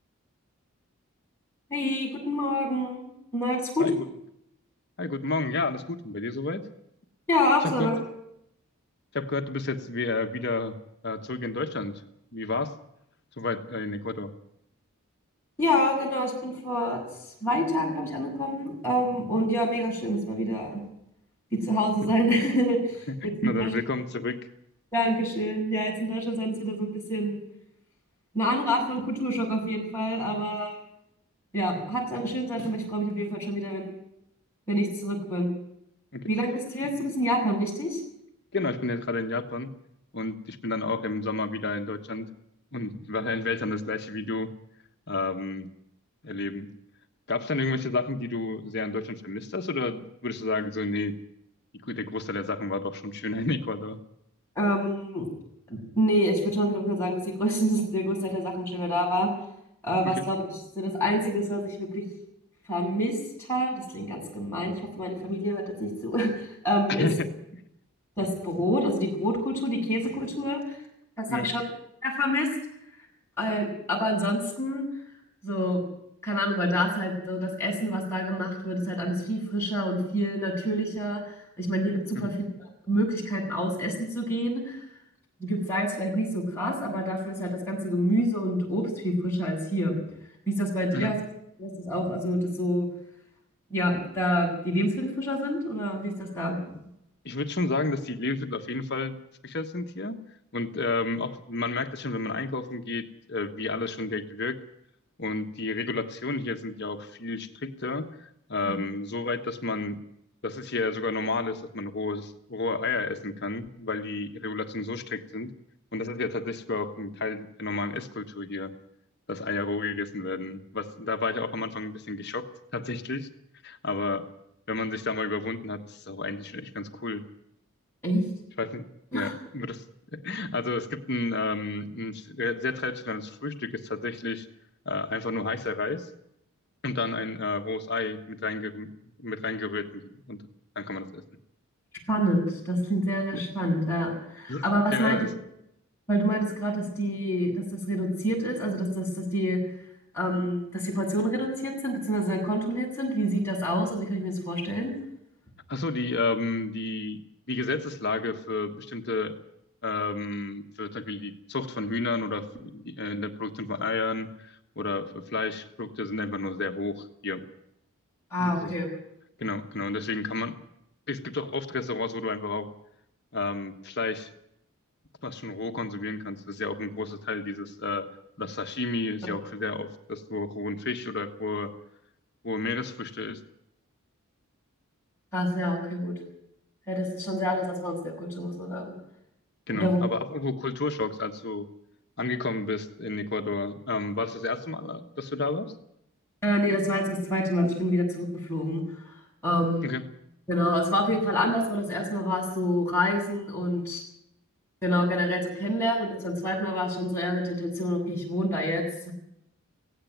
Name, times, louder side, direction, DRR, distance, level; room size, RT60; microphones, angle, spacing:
voice 1, 1.7-3.0 3.3-3.8 7.3-8.0 15.6-17.0 17.4-20.8 21.5-23.7 24.9-27.4 28.3-30.8 31.5-33.9 34.7-35.5 36.3-38.0 54.6-55.3 55.7-59.3 59.8-60.5 60.8-62.0 62.7-67.1 68.2-70.8 71.2-71.6 72.0-72.5 73.4-74.8 75.4-75.8 76.2-82.4 82.9-84.9 85.4-90.0 90.5-91.2 91.6-92.9 93.7-96.6 108.7-108.8 128.0-128.2 129.1-129.3 142.1-145.3 146.1-149.6 150.1-154.9 168.3-168.9 185.3-186.1 186.9-188.9 189.7-190.0 196.4-198.8 199.4-199.9 200.5-204.0 204.8-209.1, equal, 10° left, -4 dB, 7.8 m, -27 dB
voice 2, 5.0-6.6 7.6-7.9 9.1-10.7 11.0-12.0 12.3-12.7 13.4-14.3 23.2-24.4 36.1-36.3 38.5-39.7 40.1-42.3 42.7-44.5 45.1-45.7 46.2-46.7 47.3-51.1 51.8-54.0 60.0-60.2 66.9-67.1 67.5-67.6 71.3-71.5 82.1-82.3 90.9-91.1 97.2-99.1 99.4-100.2 100.5-104.6 105.2-110.0 110.4-115.5 115.9-118.7 119.3-122.4 122.7-123.3 123.6-124.2 124.7-127.2 128.6-128.8 129.1-129.8 130.1-134.5 134.8-136.1 136.8-138.9 139.2-140.4 140.7-141.2 143.3-143.4 144.5-144.6 144.9-145.3 155.7-157.2 157.5-159.3 159.8-167.4 168.4-168.7 169.4-170.5 171.1-172.7 173.3-174.3 175.2-178.1 178.4-181.7 182.4-183.4 189.7-191.7 192.2-195.7 199.8-200.0, left 3 dB, 50° left, 7 dB, 1.3 m, -31 dB
16.5 x 16.5 x 9.4 m, 0.76 s
head